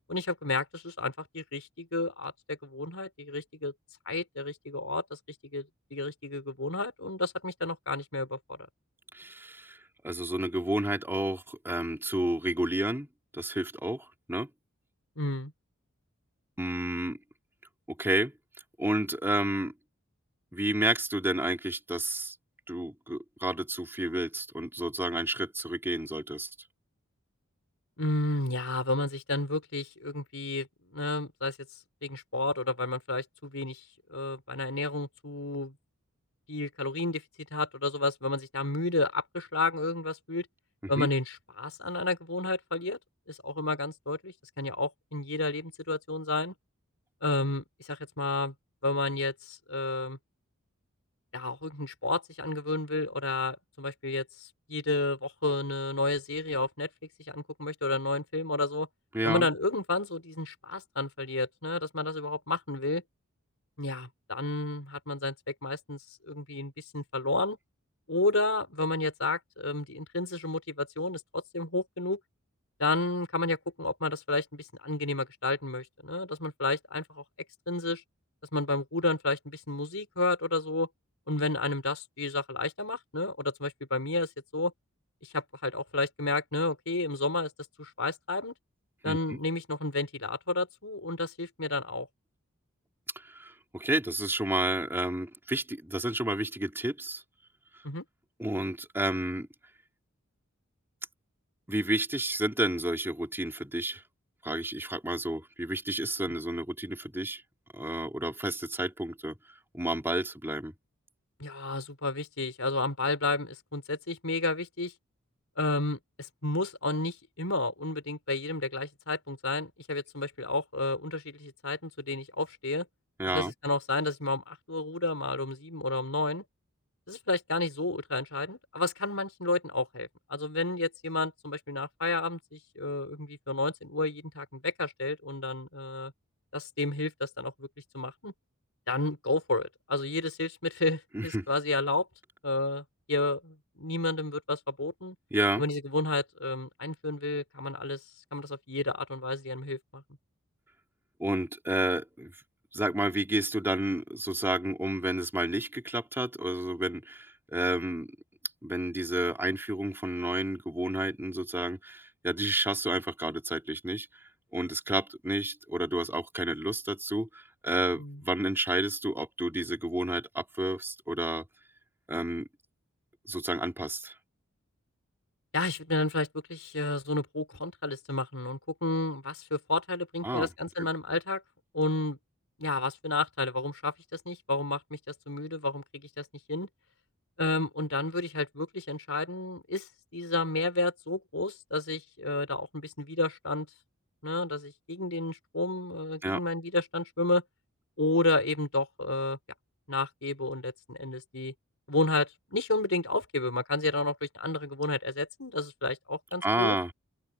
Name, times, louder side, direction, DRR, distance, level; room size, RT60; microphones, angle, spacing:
voice 1, 0.1-3.7 4.1-5.2 5.5-8.6 15.2-15.5 28.0-31.5 32.0-33.8 34.1-35.7 36.5-37.2 37.5-40.5 40.9-43.0 43.3-46.5 47.2-48.5 48.8-50.2 51.3-56.9 57.3-58.9 59.2-63.0 63.8-66.0 66.3-67.6 68.1-72.2 72.8-77.2 77.7-78.0 78.5-80.9 81.3-84.7 85.3-87.5 87.8-88.5 89.0-92.1 97.8-98.0 111.4-114.9 115.6-116.0 116.4-122.8 123.3-126.4 127.1-136.1 136.5-137.7 137.9-138.3 138.9-142.1 142.4-145.1 145.6-148.0 148.3-150.0 168.0-168.2 175.5-181.4 181.7-182.2 182.6-186.7 187.4-193.7 194.2-197.4 198.0-199.4 199.9-201.5 201.9-206.8, left 2 dB, 70° left, 4.9 m, -31 dB
voice 2, 9.1-9.8 10.0-13.1 13.3-14.5 16.6-17.2 18.0-18.3 18.8-19.7 20.5-22.4 22.7-26.5 40.8-41.1 59.1-59.5 89.0-89.4 93.2-97.2 98.4-99.5 101.7-104.0 104.4-107.4 107.7-109.4 109.7-110.7 123.2-123.5 141.1-141.5 145.3-145.6 151.2-152.4 152.7-158.1 158.6-164.1 164.5-171.4 172.1-172.5 173.3-174.1 180.2-180.5 180.8-180.9 196.2-196.4 206.4-206.9, right 1 dB, 10° right, 3.6 m, -31 dB
open air
head